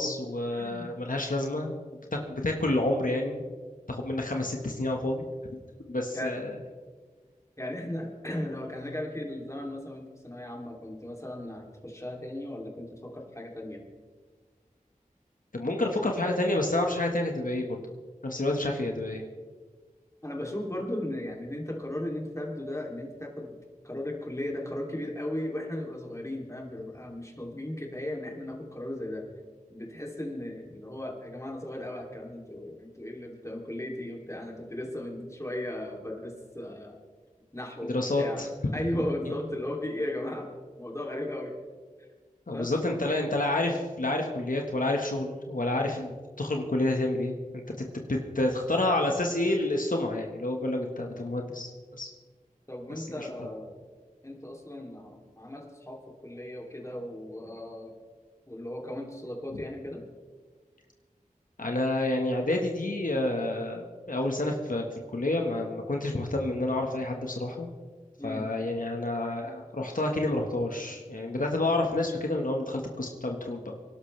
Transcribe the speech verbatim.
وما لهاش لازمة، بتاك بتاكل العمر يعني، تاخد منك خمس ست سنين على الفاضي. بس يعني يعني احنا لو كان رجع بك الزمن مثلا وانت في ثانوية عامة، كنت مثلا هتخشها تاني ولا كنت تفكر في حاجة تانية؟ كان ممكن افكر في حاجة تانية، بس انا مش حاجة تانية تبقى ايه برضه، في نفس الوقت مش عارف هي هتبقى ايه. انا بشوف برضو ان يعني ان انت القرار اللي انت تاخده ده، ان انت تاخد قرار الكليه ده قرار كبير قوي، واحنا بنبقى صغيرين فاهم، بنبقى مش ناضجين كفايه ان احنا ناخد قرار زي ده. بتحس ان اللي هو يا جماعه انا صغير قوي على الكلام ده، انتوا انتوا ايه اللي بتاع كليتي وبتاع، انا كنت لسه من شويه بدرس آه، نحو دراسات. وبتاع. ايوه بالظبط، اللي هو في ايه يا جماعه، موضوع غريب قوي. بالظبط، بس انت لا انت لا عارف لا عارف كليات، ولا عارف شغل، ولا عارف تخرج من الكليه تعمل ايه. انت بتت- بت- بتختارها على اساس ايه؟ السمعه يعني، اللي هو بيقول لك انت انت مهندس بس. طب بس وانت، دي شكرا. انت اصلا عملت اصحاب في الكليه وكده و... واللي هو كونت صداقات يعني كده؟ انا يعني اعدادي دي آه، اول سنه في في الكليه ما, ما كنتش مهتم ان انا اعرف اي حد بصراحه. امم. فيعني انا رحتها كده ما رحتهاش يعني، بدات بقى اعرف ناس وكده من اول ما دخلت القسم بتاع بترول بقى.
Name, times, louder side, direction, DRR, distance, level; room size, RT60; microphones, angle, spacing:
voice 1, 0.0-1.8 2.3-3.4 3.9-5.2 5.9-6.4 15.5-17.8 18.2-19.2 37.9-38.7 42.5-47.6 47.9-52.1 52.9-53.1 59.5-59.6 61.6-67.7 68.2-73.7, left 2 dB, 70° left, 1 dB, 1.5 m, -29 dB
voice 2, 0.5-0.9 6.1-6.4 7.6-13.8 16.0-16.1 20.2-23.6 23.8-29.2 29.7-37.0 37.5-38.4 38.7-41.5 42.5-43.0 52.7-53.8 54.2-57.9 58.5-60.0 68.2-68.5, left 1 dB, 20° left, 0 dB, 3.0 m, -36 dB
25.5 x 12.0 x 3.4 m, 1.5 s
wide cardioid pair, 45°, 14 cm